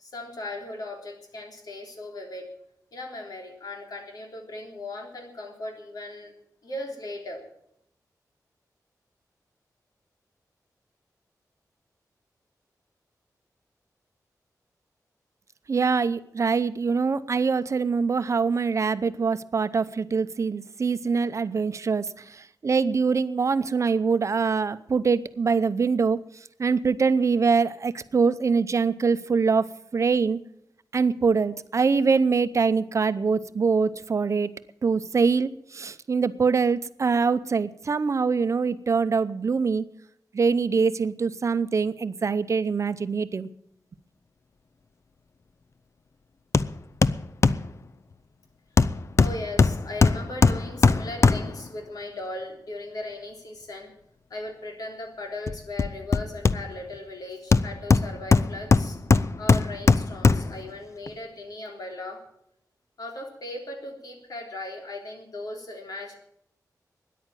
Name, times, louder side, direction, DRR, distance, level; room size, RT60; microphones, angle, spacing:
voice 1, 0.0-2.5 2.9-6.3 6.6-7.4 49.2-54.0 54.3-59.0 59.4-62.2 63.0-66.2, left 2 dB, 70° left, 2 dB, 3.6 m, -38 dB
voice 2, 15.7-26.2 26.6-29.7 29.9-30.4 30.9-34.5 34.8-39.8 40.3-43.5, right 5 dB, 50° right, 12 dB, 0.7 m, -24 dB
Hammer, 46.5-46.7 47.0-47.7 48.8-51.7 55.5-56.9 57.5-60.6 61.1-61.2, left 4 dB, 45° left, 0.5 m, -20 dB
13.5 x 10.0 x 9.0 m, 0.73 s
wide cardioid pair, 130°, 7 cm